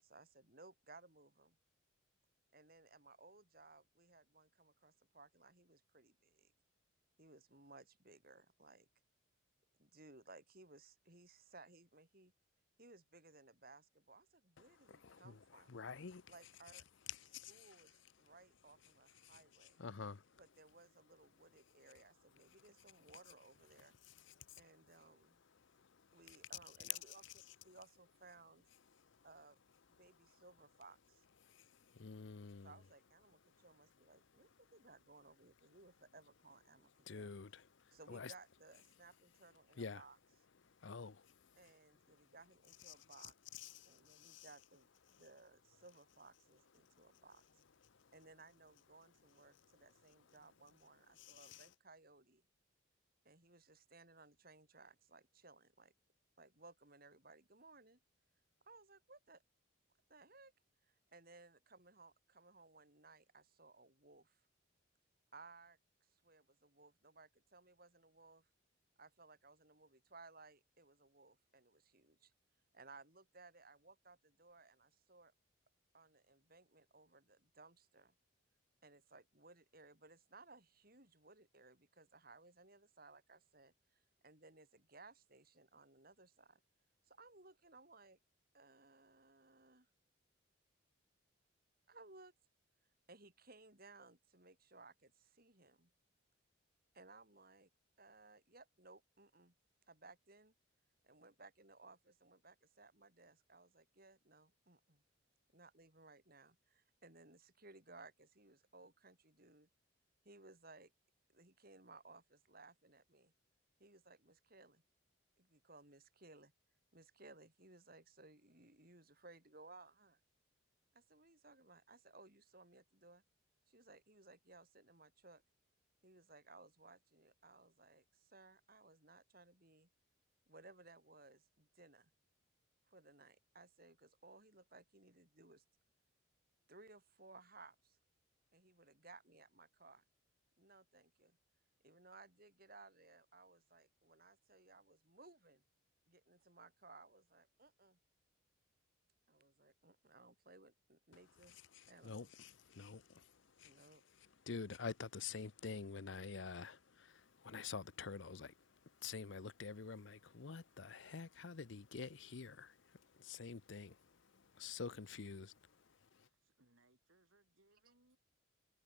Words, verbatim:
So I said, nope, got to move him. And then at my old job, we had one come across the parking lot. He was pretty big. He was much bigger. Like, dude, like he was, he sat, he, I mean, he, he was bigger than a basketball. I was like, where did he come from? Right. Like our school was right off of a highway. Uh-huh. But there was a little wooded area. I said, maybe there's some water over there. And um, we, um, and then we also, we also found a baby silver fox. Mm. So I was like, animal control must be like, what do they got going over here? Because we were forever calling animal control. Dude. So we well, got I... the snapping turtle in yeah. a box. Oh. And then we got him into a box. And then we got the, the silver foxes into a box. And then I know going to work to that same job one morning, I saw a red coyote. And he was just standing on the train tracks, like chilling, like like welcoming everybody. Good morning. I was like, what the, what the heck? And then coming home, coming home one night, I saw a wolf. I swear it was a wolf. Nobody could tell me it wasn't a wolf. I felt like I was in the movie Twilight. It was a wolf, and it was huge. And I looked at it. I walked out the door, and I saw it on the embankment over the dumpster. And it's like wooded area, but it's not a huge wooded area because the highway's on the other side, like I said. And then there's a gas station on another side. So I'm looking, I'm like, uh... I looked, and he came down to make sure I could see him. And I'm like, uh, yep, nope, mm-mm. I backed in and went back in the office and went back and sat at my desk. I was like, yeah, no, mm-mm. Not leaving right now. And then the security guard, because he was old country dude, he was like, he came to my office laughing at me. He was like, Miss Kelly. You call him Miss Kelly. Miss Kelly. He was like, so you, you was afraid to go out, huh? I said, what are you talking about? I said, oh, you saw me at the door? She was like, he was like, yeah, I was sitting in my truck. He was like, I was watching you. I was like, sir, I was not trying to be whatever that was, dinner for the night. I said, because all he looked like he needed to do was three or four hops, and he would have got me at my car. No, thank you. Even though I did get out of there, I was like, when I tell you I was moving, getting into my car, I was like, mm-mm. I was like, mm-mm, I don't play with nature animals. Nope, nope. Nope. Dude, I thought the same thing when I, uh, when I saw the turtle. I was like, same, I looked everywhere. I'm like, what the heck? How did he get here? Same thing. So confused.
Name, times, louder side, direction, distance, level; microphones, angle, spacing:
voice 1, 0.0-1.6 2.5-6.5 7.2-8.9 9.8-12.3 12.8-15.7 16.3-16.8 17.5-19.8 20.4-24.0 24.6-25.4 26.1-27.2 27.6-28.7 29.2-29.6 29.9-31.2 32.6-37.3 37.9-40.2 41.6-43.3 43.9-47.4 48.1-52.4 53.2-55.9 56.4-58.0 58.6-59.4 60.1-60.5 60.8-64.4 65.3-65.8 66.1-68.5 69.0-72.3 72.7-75.3 75.9-78.1 78.8-86.6 87.1-88.2 88.5-89.9 91.9-92.3 93.1-95.9 96.9-97.7 98.0-99.5 99.9-100.5 101.0-105.0 105.5-109.7 110.2-110.9 111.3-113.3 113.8-114.8 115.4-116.5 116.9-120.2 120.9-123.2 123.7-125.4 126.0-129.9 130.5-132.1 132.9-135.6 136.7-138.0 138.5-140.0 140.6-141.4 141.8-145.6 146.1-148.0 149.3-151.6 151.9-152.3 153.6-154.0, right 3 dB, 45° right, 6.3 m, -62 dB
voice 2, 14.9-16.3 16.7-16.8 17.1-17.8 19.2-20.4 24.1-24.7 25.5-26.4 26.8-27.2 29.0-29.2 30.1-30.4 31.4-32.7 33.6-33.7 37.0-38.3 39.8-40.0 40.6-41.6 42.1-42.3 42.9-44.5 46.8-47.1 47.8-48.1 51.2-51.7 151.5-153.9 154.2-166.3, left 5 dB, 65° left, 0.6 m, -49 dB
voice 3, 166.3-168.2, right 2 dB, 80° right, 6.5 m, -73 dB
head